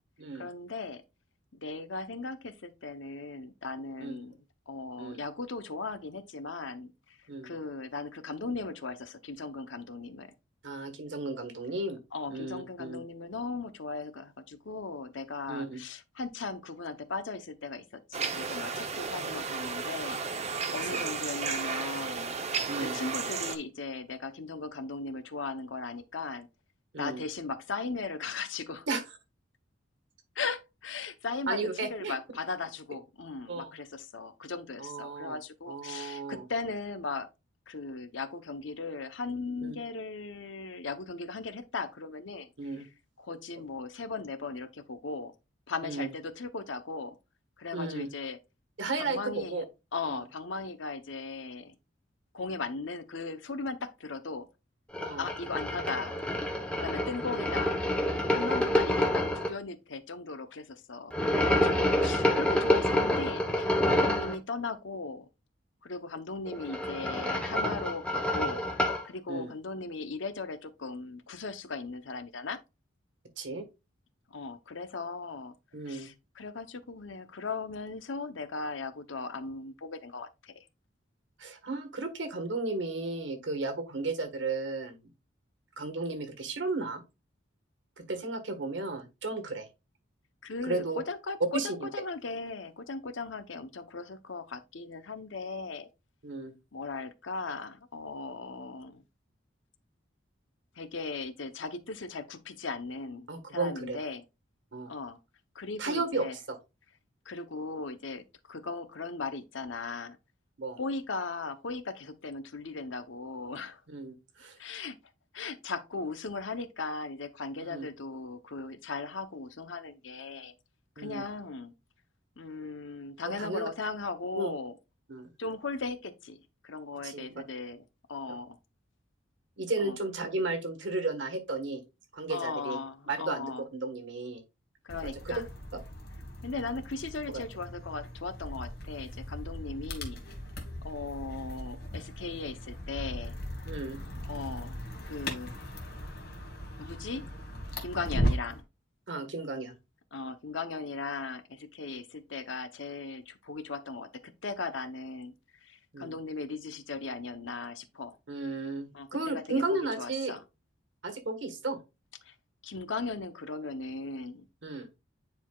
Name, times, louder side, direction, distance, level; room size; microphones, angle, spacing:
voice 1, 0.3-1.0 1.5-4.4 4.7-7.2 7.4-10.3 12.1-20.2 20.7-22.3 22.8-26.5 27.0-28.9 30.4-37.3 37.7-42.5 43.2-45.3 45.7-47.2 47.6-48.4 49.0-49.6 49.9-51.7 52.3-54.5 55.2-56.2 56.8-57.8 58.1-65.3 65.8-72.6 74.3-75.5 75.9-80.6 90.4-95.9 96.7-99.0 100.8-104.2 104.9-105.2 105.5-106.4 107.3-110.2 110.7-113.8 114.6-115.0 115.3-120.5 121.0-121.7 122.4-124.7 125.4-128.6 129.8-130.0 132.3-133.6 134.8-135.5 136.4-140.2 140.8-143.4 144.3-144.8 145.0-145.6 146.8-147.3 147.8-148.6 150.1-155.3 155.6-158.2 158.9-160.4 162.3-162.4 162.6-164.4, left 4 dB, 75° left, 0.8 m, -38 dB
voice 2, 10.6-12.0 12.3-13.0 15.5-15.8 19.2-19.3 20.9-21.0 22.7-23.0 26.9-27.2 28.9-29.0 31.5-32.1 33.5-33.7 34.8-35.4 35.7-36.5 39.6-39.8 42.6-42.9 45.8-46.1 47.7-48.1 48.8-49.6 50.1-50.2 55.0-55.2 61.4-62.2 63.9-64.1 69.3-69.5 73.4-73.6 75.7-76.1 81.4-85.0 85.8-87.0 88.0-89.7 90.6-91.0 91.5-91.9 96.2-96.5 103.3-104.0 104.7-104.9 105.8-106.6 110.6-110.8 113.9-114.6 117.6-117.9 121.0-121.3 123.4-123.7 124.3-124.5 125.1-125.3 127.0-127.4 129.6-131.8 132.1-132.8 133.1-134.4 135.0-135.4 137.3-137.4 143.6-144.0 149.1-149.8 155.9-156.1 158.3-160.3 161.0-161.8 164.6-164.9, right 3 dB, 70° right, 1.5 m, -34 dB
sound 1, 18.1-23.6, right 5 dB, 35° right, 0.7 m, -33 dB
sound 2, 54.9-59.5 61.1-64.3 66.5-69.0, left 1 dB, 5° left, 1.0 m, -28 dB
sound 3, 134.9-148.6, equal, 55° left, 1.6 m, -37 dB
9.5 x 4.6 x 2.3 m
head